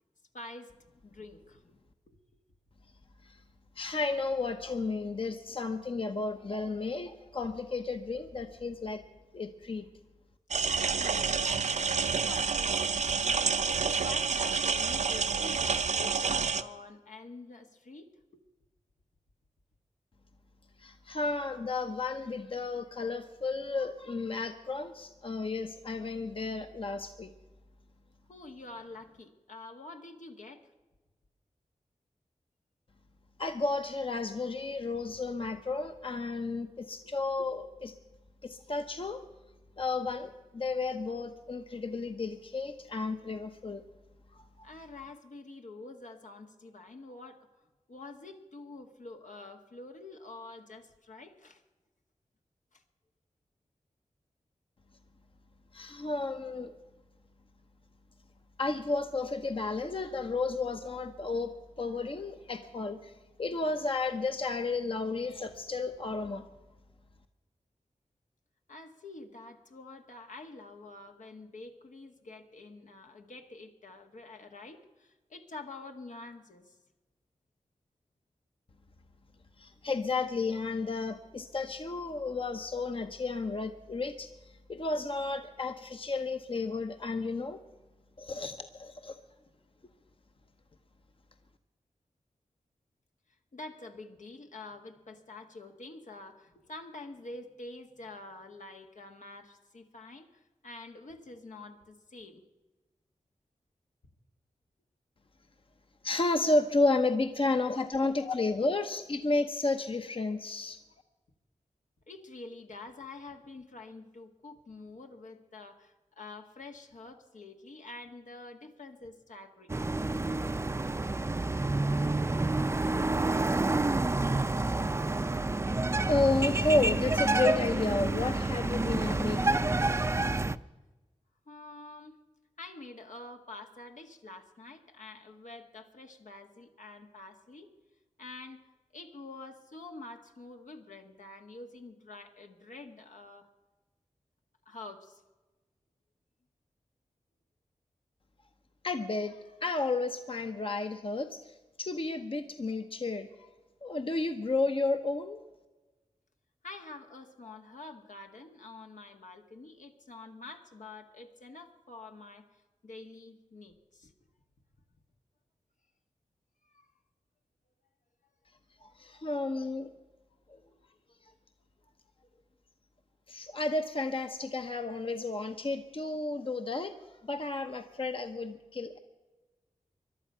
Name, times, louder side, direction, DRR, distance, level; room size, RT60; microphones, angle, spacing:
voice 1, 0.3-0.7 1.0-1.6 2.1-2.2 10.8-18.4 28.3-30.7 37.0-37.1 44.6-47.5 47.9-51.6 52.7-52.8 68.7-76.7 93.5-102.4 107.9-108.1 112.1-119.8 131.5-132.2 132.6-137.7 138.2-138.7 138.9-143.5 144.6-145.2 156.6-162.4 162.8-164.1 166.7-166.9 170.5-171.0 172.3-172.4, left 2 dB, 80° left, 4 dB, 1.6 m, -47 dB
voice 2, 3.8-9.0 9.3-9.9 20.8-27.3 33.4-37.9 38.4-39.2 39.8-43.8 44.3-44.7 55.7-56.7 58.6-63.1 63.4-66.4 79.6-87.6 88.2-89.2 106.0-110.8 122.0-122.1 126.1-129.7 148.8-153.5 153.8-155.4 168.8-169.9 173.3-176.9 177.2-179.0, left 3 dB, 45° left, 7 dB, 0.9 m, -32 dB
sound 1, 10.5-16.6, right 5 dB, 65° right, 0.7 m, -29 dB
sound 2, 119.7-130.6, right 2 dB, 20° right, 0.5 m, -29 dB
21.5 x 12.0 x 5.6 m, 1.2 s
wide cardioid pair, 80°, 13 cm